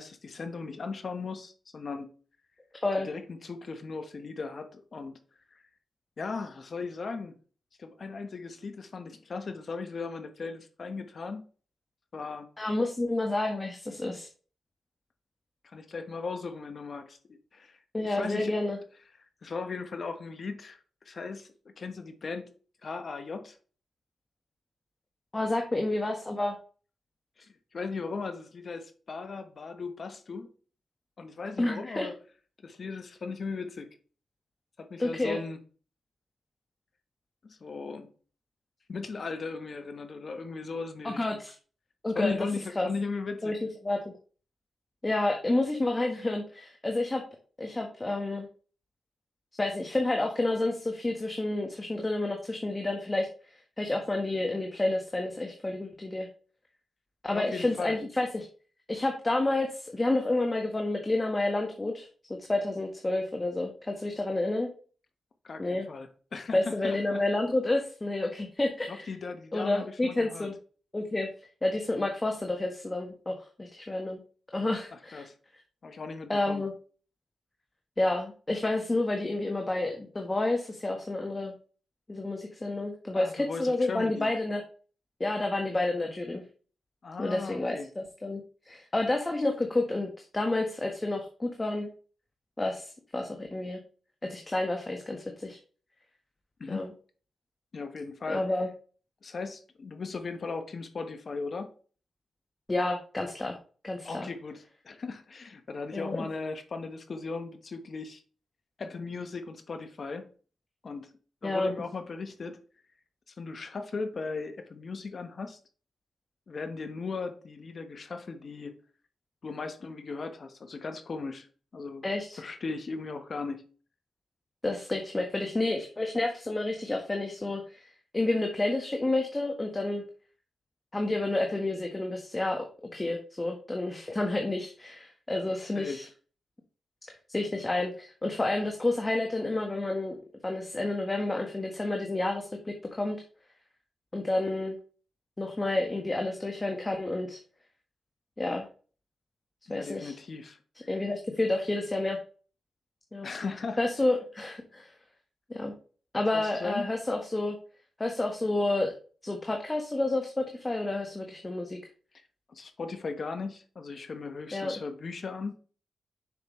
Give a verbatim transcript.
sich die Sendung nicht anschauen muss, sondern Voll. direkten Zugriff nur auf die Lieder hat. Und ja, was soll ich sagen? Ich glaube, ein einziges Lied, das fand ich klasse, das habe ich sogar in meine Playlist reingetan. Das war, Da musst du mir mal sagen, welches das ist. kann ich gleich mal raussuchen, wenn du magst. Ich Ja, weiß sehr nicht, gerne. das war auf jeden Fall auch ein Lied, das heißt, kennst du die Band K A J? Oh, sag mir irgendwie was, aber Ich weiß nicht warum, also das Lied heißt Bara Badu Bastu. Und ich weiß nicht warum, aber das Lied, das fand ich irgendwie witzig. Das hat mich an so okay. ein so Mittelalter irgendwie erinnert oder irgendwie sowas in die Oh Richtung. Gott. Oh Das fand ich, Gott, fand das ich, ist fand ich krass. irgendwie Das habe ich witzig. nicht erwartet. Ja, muss ich mal reinhören. Also ich habe, ich habe, ähm, ich weiß nicht, ich finde halt auch genau sonst so viel zwischen, zwischendrin immer noch zwischen den Liedern. Vielleicht höre ich auch mal in die, in die Playlist rein. Das ist echt voll die gute Idee. Ja, Aber auf ich jeden finde es Fall. eigentlich, ich weiß nicht, ich habe damals, wir haben doch irgendwann mal gewonnen mit Lena Meyer-Landrut, so zweitausendzwölf oder so. Kannst du dich daran erinnern? Auf gar keinen Nee. Fall. Weißt du, wer Lena Meyer-Landrut ist? Nee, okay. Doch, die, da- die Dame habe Oder ich schon wie mal kennst gehört. du? Okay. Ja, die ist mit Mark Forster doch jetzt zusammen. Auch richtig random. Aber Ach krass. Habe ich auch nicht mitbekommen. ähm, ja, ich weiß es nur, weil die irgendwie immer bei The Voice, das ist ja auch so eine andere, diese Musiksendung, The Voice Ah, The Kids Voice oder of so, waren die Germany. beide in der, ja, da waren die beide in der Jury. Nur Ah, deswegen weiß ich okay. das dann. Aber das habe ich noch geguckt und damals, als wir noch gut waren, war es war es auch irgendwie, als ich klein war, fand ich es ganz witzig. Mhm. Ja, Ja, auf jeden Fall. aber Das heißt, du bist auf jeden Fall auch Team Spotify, oder? ja, ganz klar, ganz Okay, klar. gut. Da hatte ich auch mal Ja, eine spannende Diskussion bezüglich Apple Music und Spotify. Und da wurde ja, mir auch mal berichtet, dass wenn du Shuffle bei Apple Music anhast, werden dir nur die Lieder geshuffelt, die du am meisten irgendwie gehört hast. Also ganz komisch. Also echt. verstehe ich irgendwie auch gar nicht. Das ist richtig merkwürdig. Nee, ich, mich nervt es immer richtig, auch wenn ich so irgendwem eine Playlist schicken möchte und dann haben die aber nur Apple Music und du bist, ja, okay, so, dann, dann halt nicht. Also das finde Safe. ich, sehe ich nicht ein. Und vor allem das große Highlight dann immer, wenn man, wann es Ende November, Anfang Dezember diesen Jahresrückblick bekommt und dann nochmal irgendwie alles durchhören kann und ja, ich Ja, weiß nicht. definitiv. Irgendwie habe ich gefühlt auch jedes Jahr mehr. Ja. Hörst du, ja, Was aber wolltest du äh, sagen? hörst du auch so, hörst du auch so, so Podcasts oder so auf Spotify oder hörst du wirklich nur Musik? Also Spotify gar nicht. Also ich höre mir höchstens Ja, Hörbücher an.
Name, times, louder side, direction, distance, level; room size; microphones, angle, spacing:
voice 1, 0.0-2.1 3.0-5.2 5.5-5.6 6.2-7.3 7.8-11.4 12.1-12.5 15.6-18.6 19.4-20.8 21.0-21.5 21.8-22.5 22.8-23.6 27.4-27.5 27.7-30.5 31.2-32.2 32.6-33.9 34.8-35.6 37.4-38.1 38.9-41.4 42.1-43.6 57.3-58.0 65.4-67.2 68.9-70.5 74.9-75.3 75.8-76.6 83.1-84.3 87.0-87.9 96.6-96.9 97.7-98.5 99.2-101.7 104.0-108.2 108.8-110.3 110.8-111.1 111.4-112.6 113.4-115.6 116.5-118.8 119.4-121.5 121.7-122.0 122.4-123.6 135.7-136.1 149.7-150.9 153.2-153.8 156.3-156.9 162.5-165.5, left 4 dB, 55° left, 1.1 m, -37 dB
voice 2, 12.6-14.3 17.9-18.8 25.3-26.5 31.6-32.1 35.0-35.4 41.0-41.5 42.0-42.5 42.7-42.9 43.4-43.6 43.8-44.1 45.0-47.2 47.6-48.5 49.6-53.3 53.8-56.3 57.2-58.4 58.9-62.1 62.4-64.7 65.6-65.9 66.5-69.1 69.5-70.6 70.9-71.3 71.6-73.3 73.6-74.2 74.5-75.2 76.3-76.7 78.0-81.5 82.1-84.6 85.2-86.4 87.2-88.4 88.7-91.9 92.6-93.8 94.3-95.6 96.7-96.9 98.3-98.7 102.7-103.5 103.8-104.3 105.9-106.3 111.4-111.7 122.0-122.4 124.6-127.8 128.1-130.0 130.9-132.7 132.9-136.1 137.3-140.2 140.4-143.2 144.1-144.8 145.4-147.4 148.4-148.7 149.7-150.1 150.9-152.2 153.1-153.3 153.8-154.9 155.5-155.7 156.1-157.6 158.0-158.9 159.2-161.8 164.5-164.7, left 2 dB, 25° left, 1.3 m, -29 dB
7.2 x 5.8 x 3.2 m
cardioid pair, 65°, 0 cm